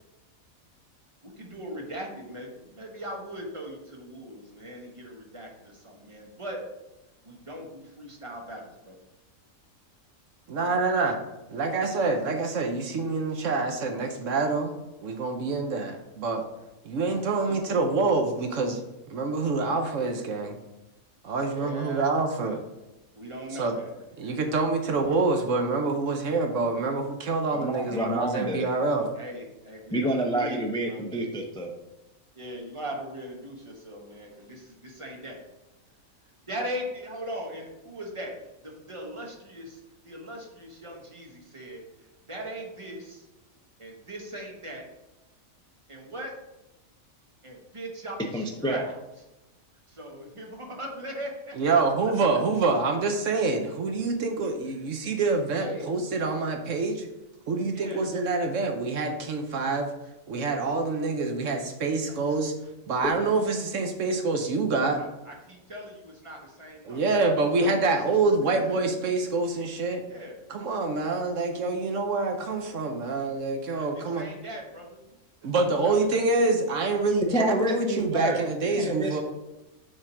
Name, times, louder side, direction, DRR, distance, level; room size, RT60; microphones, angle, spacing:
voice 1, 1.2-6.6 7.2-9.0 10.8-10.9 17.2-17.6 21.4-22.2 23.1-23.9 27.9-30.6 30.9-31.1 32.3-35.4 36.4-38.3 38.6-39.8 40.0-41.8 42.3-43.3 43.8-44.8 45.9-46.3 47.4-49.0 49.9-51.8 55.6-55.9 57.7-58.1 62.0-62.2 65.0-67.2 67.6-68.0 68.6-68.7 70.1-70.4 73.7-75.2 75.8-76.1, equal, 25° right, 0 dB, 1.3 m, -40 dB
voice 2, 10.5-11.2 11.5-14.7 15.0-16.4 16.8-18.8 19.1-20.6 21.2-22.6 23.5-23.7 24.2-29.1 51.6-57.1 57.5-59.9 60.3-62.5 62.9-65.0 66.8-70.0 70.5-74.2 75.4-79.2, right 3 dB, 65° right, 4 dB, 1.1 m, -26 dB
voice 3, 27.6-28.7 29.9-31.7 48.3-48.9 63.0-63.3 77.2-78.4 78.8-79.2, right 1 dB, 5° left, 2 dB, 0.4 m, -28 dB
6.5 x 3.8 x 5.9 m, 0.97 s
omnidirectional pair, 1.5 m